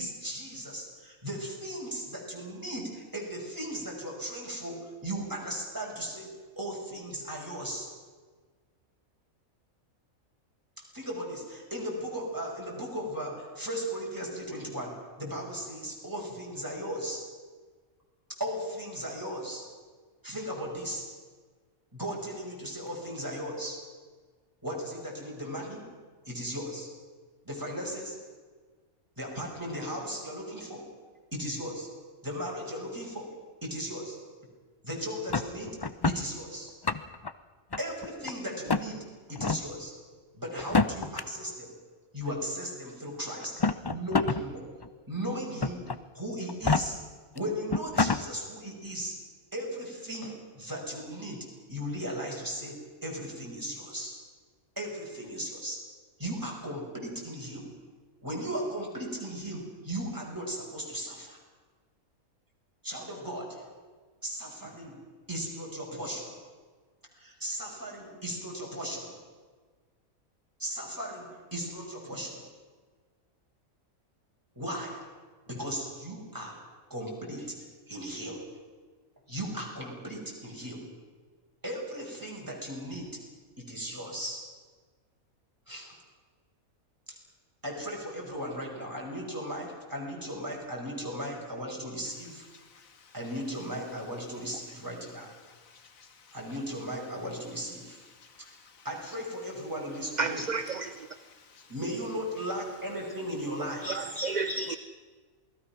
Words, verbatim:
Jesus. The things that you need and the things that you are praying for, you understand to say, all things are yours. Think about this. In the book of uh, in the book of uh, First Corinthians three twenty-one, the Bible says, all things are yours. All things are yours. Think about this. God telling you to say all things are yours. What is it that you need? The money? It is yours. The finances? The apartment, the house you're looking for? It is yours. The marriage you're looking for? It is yours. The job that you need? It is yours. Everything that you need, it is yours. But how do you access them? You access them through Christ. Knowing Him. Knowing Him, who He is. When you know Jesus, who He is, everything that you need, you realize to say, everything is yours. Everything is yours. You are complete in Him. When you are complete in Him, you are not supposed to suffer. Child of God, suffering is not your portion. Suffering is not your portion. Suffering is not your portion. Why? Because you are complete in Him. You are complete in Him. Everything that you need, it is yours. I pray for everyone right now. Unmute your mic, unmute your mic, unmute your mic. I want you to receive. Unmute your mic, I want you to receive right now. Unmute your mic, I want you to receive. I pray for everyone in this room. May you not lack anything in your life.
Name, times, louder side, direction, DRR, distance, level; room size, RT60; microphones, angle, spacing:
voice 1, 0.0-7.9 10.9-17.2 18.3-19.7 20.2-21.1 21.9-23.8 24.6-25.9 26.3-26.9 27.5-28.2 29.2-30.9 31.3-31.9 32.2-33.3 33.6-34.2 34.8-36.7 37.8-39.9 40.3-41.7 42.1-43.6 43.9-44.7 45.1-45.9 46.1-47.0 47.3-49.2 49.5-54.2 54.8-55.8 56.2-57.7 58.2-61.4 62.8-63.6 64.2-65.0 65.3-66.3 67.2-69.1 70.6-72.4 74.6-75.0 75.5-76.6 76.9-77.6 77.9-78.4 79.3-80.8 81.6-83.2 83.6-84.5 85.7-85.9 87.1-87.2 87.6-92.5 93.1-95.3 96.3-98.1 98.8-100.4 101.7-104.2, equal, 15° right, -2 dB, 5.7 m, -37 dB
sound 1, 35.3-36.2 36.7-37.3 37.7-38.3 38.7-38.9 39.4-39.6 40.6-41.2 42.3-42.4 43.4-44.4 44.8-44.9 45.6-46.0 46.5-46.8 47.4-47.5 47.7-48.2, left 4 dB, 40° left, 0.3 m, -27 dB
voice 2, 92.5-93.2 94.5-94.6 95.4-96.4 98.1-98.9 101.1-101.7, left 5 dB, 70° left, 9 dB, 1.6 m, -56 dB
voice 3, 100.2-101.1 103.8-104.8, right 4 dB, 40° right, 10 dB, 0.7 m, -31 dB
27.5 x 20.0 x 6.1 m, 1.5 s
omnidirectional pair, 1.5 m